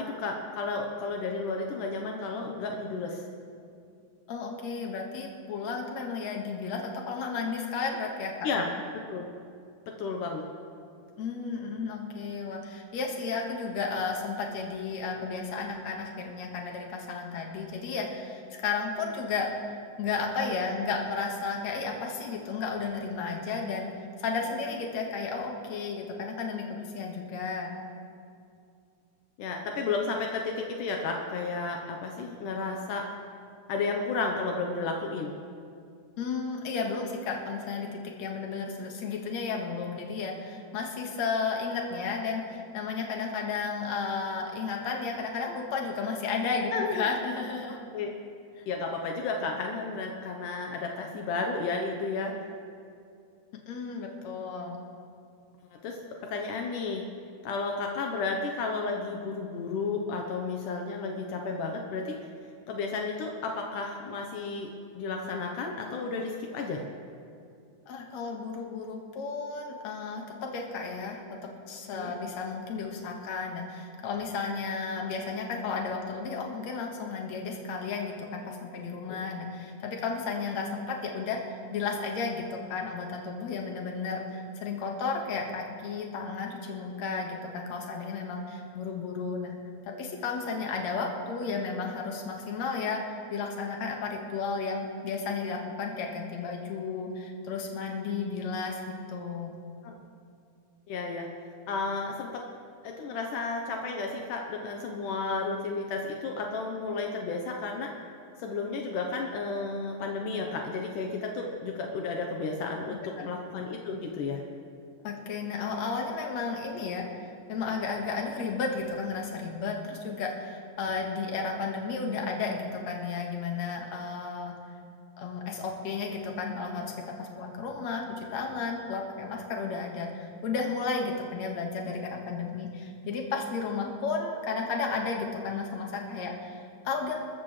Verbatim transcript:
Kalau kalau dari luar itu nggak nyaman kalau nggak dibilas. Oh, oke, berarti pulang itu memang ya dibilas atau kalau nggak mandi sekalian berarti ya, Kak? Iya, betul. Betul banget. Mmm, mhm, oke. Wah, iya sih aku juga, eee, sempat jadi, eee, kebiasaan akan akhirnya karena dari pasangan tadi. Jadi ya sekarang pun juga nggak, apa ya, nggak merasa kayak, "Ih, apa sih?" gitu, nggak, udah nerima aja dan sadar sendiri gitu ya kayak, "Oh, oke," gitu, karena kan demi kebersihan juga. Ya, tapi belum sampai ke titik itu ya, Kak, kayak apa sih, ngerasa ada yang kurang kalau belum dilakuin. Mmm, iya belum sih, Kak, kalau misalnya di titik yang bener-bener se segitunya ya belum. Jadi ya masih seingetnya dan namanya kadang-kadang, eee, ingatan ya kadang-kadang lupa juga masih ada gitu kan. Oke. Ya nggak apa-apa juga, Kak, kan beran karena adaptasi baru ya itu ya. Mhm, betul. Nah, terus pertanyaan nih, kalau Kakak berarti kalau lagi buru-buru atau misalnya lagi capek banget, berarti kebiasaan itu apakah masih dilaksanakan atau udah di-skip aja? Ah, kalau buru-buru pun, eee, tetep ya, Kak, ya, tetep Mhm. sebisa mungkin diusahakan. Nah, kalau misalnya biasanya kan kalau ada waktu lebih, oh mungkin langsung mandi aja sekalian gitu kan pas sampai di rumah. Nah, tapi kalau misalnya nggak sempat, ya udah bilas aja gitu kan anggota tubuh yang bener-bener sering kotor kayak kaki, tangan, cuci muka gitu kan kalau seandainya memang buru-buru. Nah, tapi sih kalau misalnya ada waktu ya memang harus maksimal ya dilaksanakan apa ritual yang biasanya dilakukan kayak ganti baju, terus mandi, bilas, gitu. Iya iya. Eee, sempet itu ngerasa capek nggak sih, Kak, dengan semua rutinitas itu atau mulai terbiasa karena sebelumnya juga kan, eee, pandemi ya, Kak, jadi kayak kita tuh juga udah ada kebiasaan untuk melakukan itu gitu ya? Oke, nah awal-awalnya memang ini ya, memang agak-agak aduh ribet gitu kan, ngerasa ribet, terus juga, eee, di era pandemi udah ada gitu kan ya, gimana, eee, mmm, S-O-P-nya gitu kan kalau harus kita pas pulang ke rumah, cuci tangan, keluar pakai masker, udah ada. Udah mulai gitu kan ya belajar dari era pandemi. Jadi pas di rumah pun kadang-kadang ada gitu kan masa-masa kayak, "Ah, udah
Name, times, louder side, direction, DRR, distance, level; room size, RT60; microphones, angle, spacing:
voice 1, 0.0-3.2 8.4-8.7 9.1-9.3 10.0-10.4 29.4-33.0 33.7-35.3 46.7-47.1 47.9-48.1 48.7-52.3 55.8-57.1 57.4-62.2 62.7-66.8 71.9-72.1 79.1-79.2 99.8-99.9 100.9-101.3 101.7-102.5 102.8-107.9 108.4-114.4, left 4 dB, 80° left, 1 dB, 2.6 m, -32 dB
voice 2, 4.3-8.5 11.2-19.5 20.0-23.9 24.2-27.7 36.2-47.8 48.6-48.7 53.7-54.8 67.9-81.4 81.7-89.5 89.8-93.0 93.3-99.6 112.9-113.1 115.0-117.1 117.5-124.5 125.2-137.1, left 5 dB, 65° left, 1 dB, 2.8 m, -33 dB
27.5 x 14.0 x 3.3 m, 2.4 s
omnidirectional pair, 3.6 m